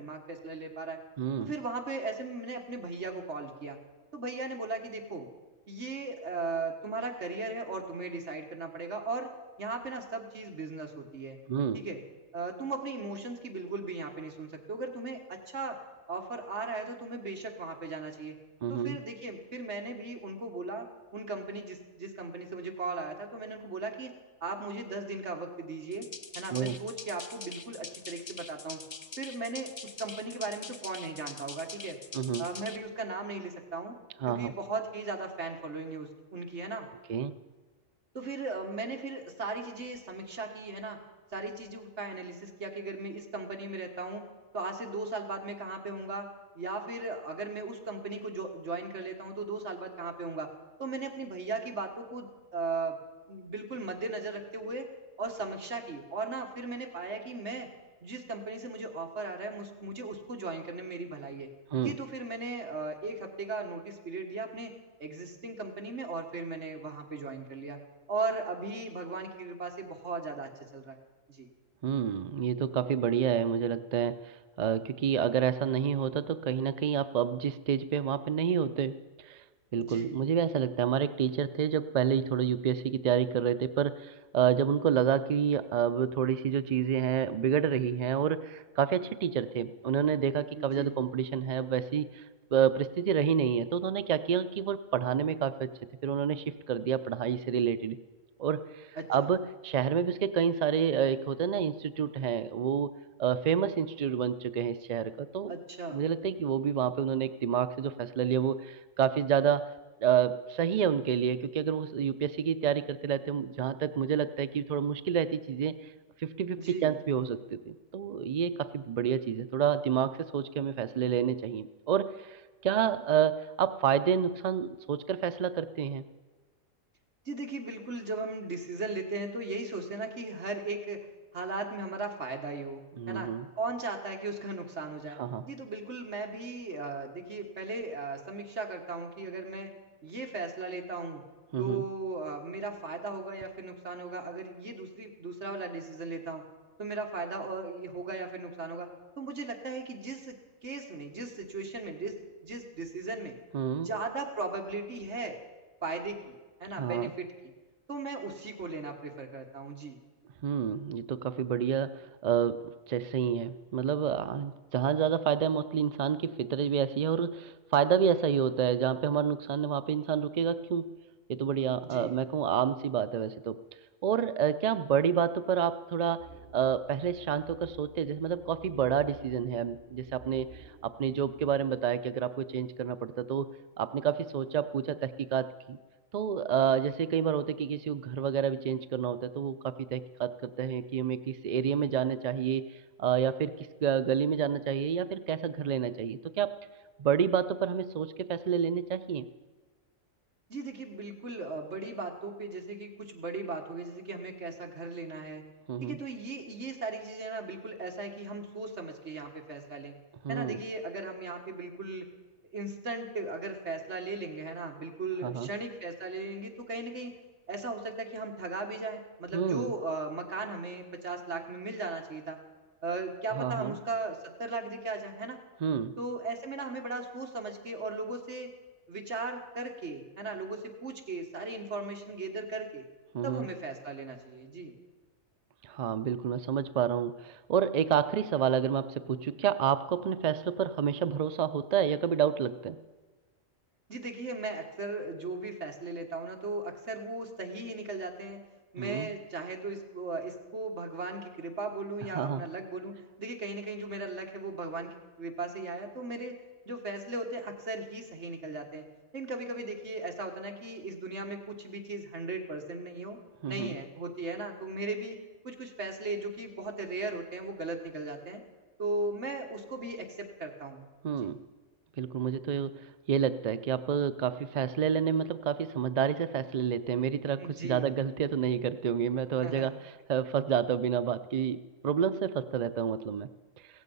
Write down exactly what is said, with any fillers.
दिमाग फैसला ले पा रहा है। तो फिर वहां पे ऐसे में मैंने अपने भैया को कॉल किया, तो भैया ने बोला कि देखो ये अ, तुम्हारा करियर है और तुम्हें डिसाइड करना पड़ेगा, और यहाँ पे ना सब चीज बिजनेस होती है, हम्म। ठीक है। अ, तुम अपने इमोशंस की बिल्कुल भी यहाँ पे नहीं सुन सकते हो। अगर तुम्हें अच्छा ऑफर आ रहा है तो तुम्हें बेशक वहां पे जाना चाहिए। तो फिर हम्म। देखिए, फिर मैंने भी उनको बोला, उन कंपनी जिस जिस कंपनी से मुझे कॉल आया था, तो मैंने उनको बोला कि आप मुझे दस दिन का वक्त दीजिए, है ना, मैं हम्म। सोच के आपको बिल्कुल अच्छी तरीके से बताता हूँ। फिर मैंने उस कंपनी के बारे में तो कौन नहीं जानता होगा, ठीक है। हम्म। अ, मैं भी उसका नाम नहीं ले सकता हूँ हाँ क्योंकि हाँ। बहुत ही ज्यादा फैन फॉलोइंग है उस, उनकी, है ना। ओके। तो फिर अ, मैंने फिर सारी चीज़ें समीक्षा की, है ना, सारी चीज़ों का एनालिसिस किया कि अगर मैं इस कंपनी में रहता हूँ, तो आज से दो साल बाद मैं कहाँ पे होऊँगा, या फिर अगर मैं उस कंपनी को जो जॉइन कर लेता हूँ, तो दो साल बाद कहाँ पे होऊँगा। तो मैंने अपने भैया की बातों को अ, बिल्कुल मद्देनज़र रखते हुए और समीक्षा की, और ना फिर मैंने पाया कि मैं जिस कंपनी से मुझे ऑफ़र आ रहा है, मुझ मुझे उसको जॉइन करने में मेरी भलाई है। जी, तो हुँ। फिर मैंने अ, एक हफ़्ते का नोटिस पीरियड दिया अपने एक्जिस्टिंग कंपनी में, और फिर मैंने वहाँ पे जॉइन कर लिया। और अभी भगवान की कृपा से बहुत ज़्यादा अच्छा चल रहा है। जी। हुँ, ये तो काफ़ी बढ़िया है मुझे लगता है अ, क्योंकि अगर ऐसा नहीं होता तो कहीं न कहीं आप अब जिस स्टेज पे हैं वहाँ पे नहीं होते। बिल्कुल, जी। मुझे भी ऐसा लगता है हमारे एक टीचर थे जब पहले ही थोड़ा यूपीएससी की तैयारी कर रहे थे पर अ, जब उनको लगा कि अब थोड़ी-सी जो चीज़ें हैं बिगड़ रही हैं और काफ़ी अच्छे टीचर थे। उन्होंने देखा कि काफ़ी ज़्यादा जी। कॉम्पिटिशन है, वैसी प परिस्थिति रही नहीं है, तो उन्होंने क्या किया कि वो पढ़ाने में काफ़ी अच्छे थे, फिर उन्होंने शिफ्ट कर दिया पढ़ाई से रिलेटेड और अच्छा। अब शहर में भी उसके कई सारे अ, एक होता है ना इंस्टीट्यूट हैं, वो अ, फ़ेमस इंस्टीट्यूट बन चुके हैं इस शहर का, तो अच्छा। मुझे लगता है कि वो भी वहाँ पे उन्होंने एक दिमाग से जो फ़ैसला लिया वो काफ़ी ज़्यादा अ, सही है उनके लिए क्योंकि अगर वो स यूपीएससी की तैयारी करते रहते, जहाँ तक मुझे लगता है कि थोड़ा मुश्किल रहती चीज़ें, फ़िफ़्टी फ़िफ़्टी चांस जी। भी हो सकते थे। तो ये काफ़ी बढ़िया चीज़ है, थोड़ा दिमाग से सोच के हमें फ़ैसले लेने चाहिए। और क्या अ, आप फ़ायदे-नुकसान सोचकर फ़ैसला करते हैं? जी देखिए, बिल्कुल जब हम डिसीज़न लेते हैं तो यही सोचते हैं ना कि हर एक हालात में हमारा फ़ायदा ही हो, है हुँ, ना? हुँ। कौन चाहता है कि उसका नुकसान हो जाए? हाँ, हाँ। जी, तो बिल्कुल मैं भी अ, देखिए पहले अ, समीक्षा करता हूँ कि अगर मैं ये फ़ैसला लेता हूँ हुँ, हुँ। तो अ, मेरा फ़ायदा होगा या फिर नुकसान होगा? अगर ये दूसरी दूसरा वाला डिसीज़न लेता हूँ तो मेरा फ़ायदा अ, ये होगा या फिर नुकसान होगा? तो मुझे लगता है कि जिस केस में, जिस सिचुएशन में, जिस जिस डिसीज़न में हुँ। ज़्यादा प्रोबेबिलिटी है फ़ायदे की, है ना, हाँ। बेनिफिट की, तो मैं उसी को लेना प्रेफ़र करता हूँ। जी। हुँ, ये तो काफ़ी बढ़िया अ, च सही है। मतलब अ, जहाँ ज़्यादा फ़ायदा है मोस्टली इंसान की फ़ितरत भी ऐसी है और फ़ायदा भी ऐसा ही होता है, जहाँ पे हमारा नुकसान है वहाँ पे इंसान रुकेगा क्यों? ये तो बढ़िया अ, जी। मैं कहूँ आम-सी बात है वैसे तो। और अ, क्या बड़ी बातों पर आप थोड़ा अ, पहले शांत होकर सोचते हैं? जैसे मतलब काफ़ी बड़ा डिसीज़न है, जैसे आपने अपनी जॉब के बारे में बताया कि अगर आपको चेंज करना पड़ता तो आपने काफ़ी सोचा, पूछा, तहकीकात की। तो अ, जैसे कई बार होता है कि किसी को घर वगैरह भी चेंज करना होता है, तो वो काफ़ी तहकीकात करते हैं कि हमें किस एरिया में जाना चाहिए अ, या फिर किस ग गली में जाना चाहिए या फिर कैसा घर लेना चाहिए। तो क्या बड़ी बातों पर हमें सोच के फैसले लेने चाहिए? जी देखिए, बिल्कुल अ, बड़ी बातों पे जैसे कि कुछ बड़ी बात हो गई, जैसे कि हमें कैसा घर लेना है, हुँ, ठीक है? हुँ। तो ये ये सारी चीज़ें ना बिल्कुल ऐसा है कि हम सोच समझ के यहाँ पे फ़ैसला लें, है ना? हुँ। देखिए, अगर हम यहाँ पे बिल्कुल इंस्टेंट अगर फ़ैसला ले लेंगे, है ना? बिल्कुल हाँ, हाँ। क्षणिक फ़ैसला ले लेंगे, तो कहीं न कहीं ऐसा हो सकता है कि हम ठगा भी जाएँ। मतलब जो हुँ। अ, मकान हमें पचास लाख में मिल जाना चाहिए था, अ, क्या हाँ, पता हम हाँ। उसका सत्तर लाख दे के आ जाएँ, है ना? हुँ। तो ऐसे में ना हमें बड़ा सोच समझ के और लोगों से विचार करके, है ना? लोगों से पूछ के, सारी इन्फॉर्मेशन गैदर करके, हुँ, तब हुँ। हमें फैसला लेना चाहिए। जी। हाँ, बिल्कुल मैं समझ पा रहा हूँ। और एक आखिरी सवाल अगर मैं आपसे पूछूँ, क्या आपको अपने फैसलों पर हमेशा भरोसा होता है या कभी डाउट लगता है? जी देखिए, मैं अक्सर जो भी फ़ैसले लेता हूँ ना, तो अक्सर वो सही ही निकल जाते हैं। हुँ। मैं चाहे तो इसको अ, इसको भगवान की कृपा बोलूँ या हाँ, अपना हाँ। लक बोलूँ। देखिए, कहीं न कहीं जो मेरा लक है, वो भगवान की कृपा से ही आया है, तो मेरे जो फ़ैसले होते हैं, अक्सर ही सही निकल जाते हैं। लेकिन कभी-कभी देखिए, ऐसा होता है ना कि इस दुनिया में कुछ भी चीज़ हंड्रेड परसेंट नहीं हो हुँ, नहीं हुँ। है होती है ना? तो मेरे भी कुछ-कुछ फ़ैसले जो कि बहुत रेयर होते हैं, वो गलत निकल जाते हैं। तो मैं उसको भी एक्सेप्ट करता हूँ। जी। हुँ। बिल्कुल, मुझे तो ये लगता है कि आप काफ़ी फ़ैसले लेने में मतलब काफ़ी समझदारी से फ़ैसले लेते हैं। मेरी तरह कुछ जी। ज़्यादा गलतियाँ तो नहीं करते होंगे। मैं तो हर जगह अ, फँस जाता हूँ बिना बात की, प्रॉब्लम से फँसता रहता हूँ मतलब मैं।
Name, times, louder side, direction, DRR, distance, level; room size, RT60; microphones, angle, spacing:
voice 1, 0.0-1.0 1.4-3.8 4.1-5.3 5.7-9.3 9.6-11.4 11.7-12.0 12.3-15.8 16.1-18.4 18.7-20.9 21.1-24.1 24.4-26.1 26.3-28.8 29.2-32.0 32.4-34.0 34.3-36.9 38.1-41.0 41.3-44.3 44.5-46.3 46.6-50.5 50.8-53.0 53.3-54.9 55.2-57.7 58.0-61.5 61.8-64.7 65.0-67.8 68.1-71.0 71.3-71.5 79.8-80.1 90.6-91.0 99.0-99.3 105.5-106.0 116.6-117.0 127.3-131.0 131.3-132.8 133.1-133.3 133.6-135.2 135.5-139.7 140.0-141.2 141.6-146.4 146.8-148.9 149.2-150.4 150.6-153.4 153.8-155.4 155.8-157.3 157.9-160.0 171.8-172.2 200.5-205.4 205.8-209.9 210.3-212.1 212.5-217.1 217.5-222.4 222.8-225.4 226.0-228.5 228.9-232.9 233.2-234.7 243.9-248.4 248.7-256.4 256.7-258.9 259.1-263.2 263.5-265.2 265.4-268.4 268.8-270.9 271.2-271.3 277.4-277.9 279.4-279.7, right 3 dB, 60° right, 2 dB, 1.9 m, -37 dB
voice 2, 1.2-1.5 11.5-11.8 18.6-19.0 26.5-26.8 32.1-32.5 34.2-34.5 37.1-37.3 61.7-62.0 71.8-79.0 79.2-79.4 79.7-92.2 92.5-95.7 96.0-98.0 98.4-102.9 103.2-105.5 105.9-109.7 110.0-115.9 116.2-126.0 133.0-133.5 135.2-135.4 141.5-141.8 153.5-153.9 156.8-157.1 160.4-171.0 171.3-173.6 174.0-176.3 176.5-183.5 183.8-185.8 186.1-192.7 193.0-196.6 197.0-199.3 205.7-206.0 210.2-210.6 215.2-215.5 219.3-219.7 223.3-223.8 225.6-226.0 233.1-233.5 235.6-242.8 248.8-249.1 252.1-252.4 263.4-263.8 271.0-271.4 272.0-283.3, right 8 dB, 75° right, 12 dB, 0.3 m, -29 dB
sound 1, 25.9-32.8, left 4 dB, 35° left, 0.5 m, -44 dB
sound 2, 176.2-181.6, right 3 dB, 30° right, 6.4 m, -52 dB
16.5 x 14.5 x 5.4 m, 1.3 s
omnidirectional pair, 1.4 m